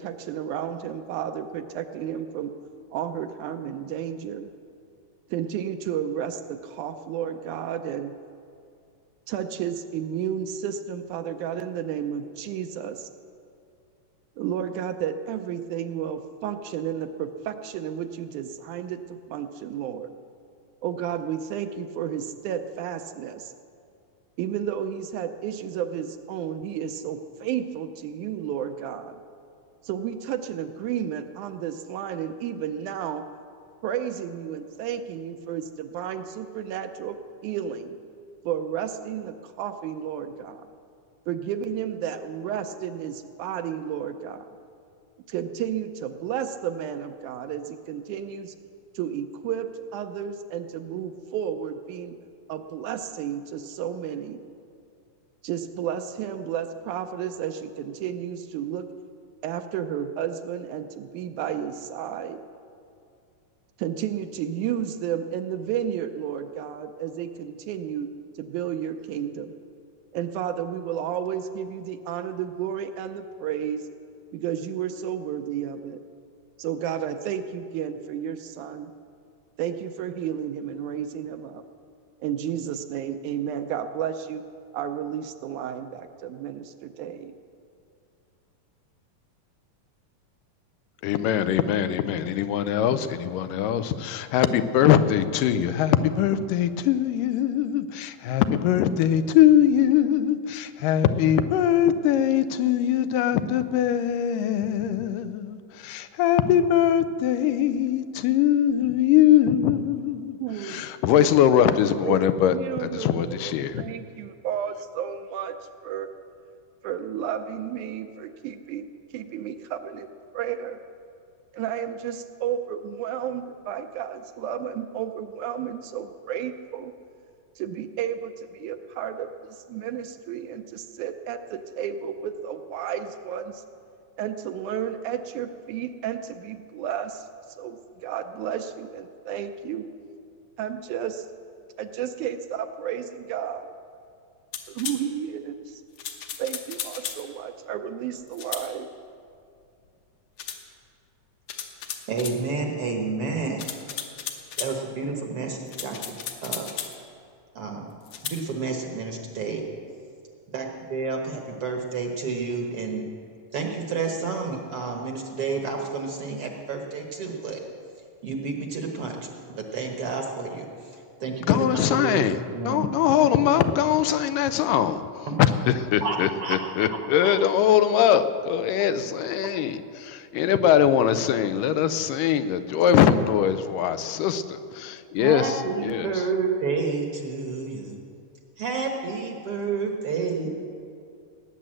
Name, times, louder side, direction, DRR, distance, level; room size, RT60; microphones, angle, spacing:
voice 1, 0.0-2.5 2.9-4.5 5.3-8.2 9.3-13.1 14.4-20.1 20.8-23.5 24.4-29.2 29.8-33.2 33.8-37.2 37.4-38.0 38.4-40.7 41.3-44.5 45.3-48.5 49.0-52.2 52.5-54.4 55.4-58.9 59.4-62.4 63.8-68.1 68.4-69.5 70.1-73.9 74.3-76.0 76.6-78.9 79.6-81.6 82.2-84.4 84.7-87.4 110.4-110.9 112.0-112.2 112.5-116.1 116.8-120.8 121.5-126.9 127.6-133.6 134.2-137.3 137.6-139.9 140.6-141.3 141.8-143.7 144.7-145.8 146.4-148.9, right 9 dB, 80° right, 8 dB, 1.9 m, -32 dB
voice 2, 91.0-110.4 110.6-112.5 112.8-113.8 171.5-175.0 175.4-185.4 185.9-186.1, left 10 dB, 85° left, 11 dB, 2.3 m, -22 dB
sound 1, 144.5-145.0 146.0-147.2 148.3-148.7 150.4-150.6 151.5-152.4 153.6-154.7 155.7-157.0 158.1-158.4, left 8 dB, 65° left, 2.1 m, -35 dB
voice 3, 152.1-153.7 154.6-156.2 156.4-156.7 157.5-158.0 158.2-159.6 160.5-163.1 163.5-167.6 168.2-172.3 172.5-172.9 175.3-175.4 176.0-176.9 177.2-177.4 185.2-188.0 188.6-190.5, right 4 dB, 60° right, 2 dB, 1.6 m, -30 dB
18.5 x 9.2 x 7.6 m, 2.5 s
omnidirectional pair, 3.7 m